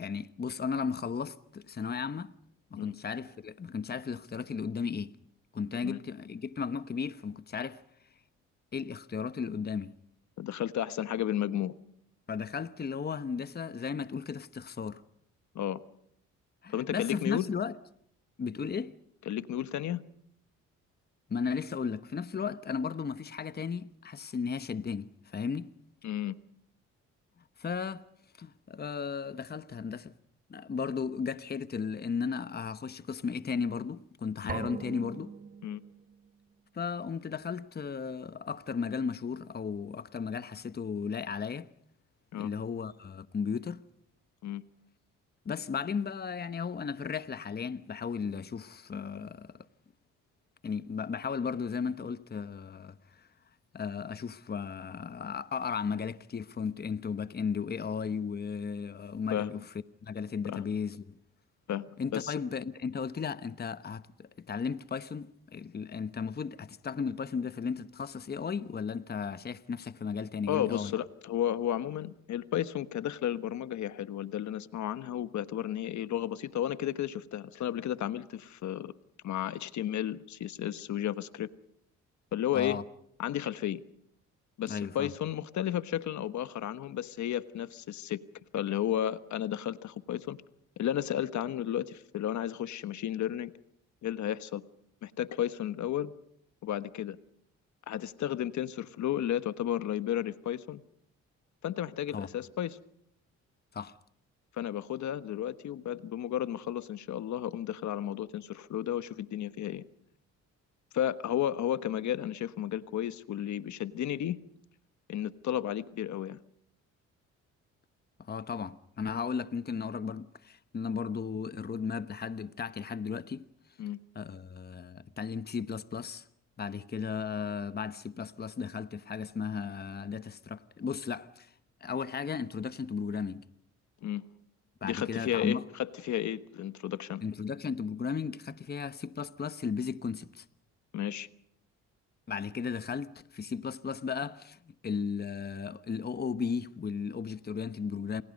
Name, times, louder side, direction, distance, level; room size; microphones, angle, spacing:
voice 1, 0.0-2.3 2.7-5.2 5.5-7.8 8.7-9.9 12.3-15.0 16.6-17.8 18.4-19.0 21.3-25.7 27.6-28.1 28.4-30.1 30.5-35.3 36.7-41.7 42.3-43.8 45.4-49.6 50.6-53.3 53.7-59.7 60.0-61.2 62.0-70.9 82.5-82.8 84.7-85.1 102.1-102.3 103.7-104.0 118.2-123.5 124.1-126.3 126.6-131.5 131.8-133.4 134.8-135.7 137.2-140.4 142.3-148.2, left 6 dB, 35° left, 1.1 m, -35 dB
voice 2, 10.4-11.8 15.5-15.8 16.7-17.5 19.3-20.0 26.0-26.3 35.6-35.8 42.3-42.5 44.4-44.6 59.3-59.6 60.4-60.6 61.7-62.3 70.5-78.9 79.2-81.5 82.3-82.8 83.2-83.8 84.6-88.2 88.5-90.4 90.8-93.5 94.0-94.6 95.0-96.1 96.6-97.2 97.9-100.8 101.6-102.8 104.5-109.8 110.9-114.4 115.1-116.4 123.8-124.0 134.0-134.2 134.8-137.2 140.9-141.3, left 11 dB, 70° left, 1.3 m, -33 dB
sound 1, 34.5-36.3, right 5 dB, 30° right, 1.2 m, -41 dB
29.0 x 28.0 x 5.3 m
cardioid pair, 90°, 30 cm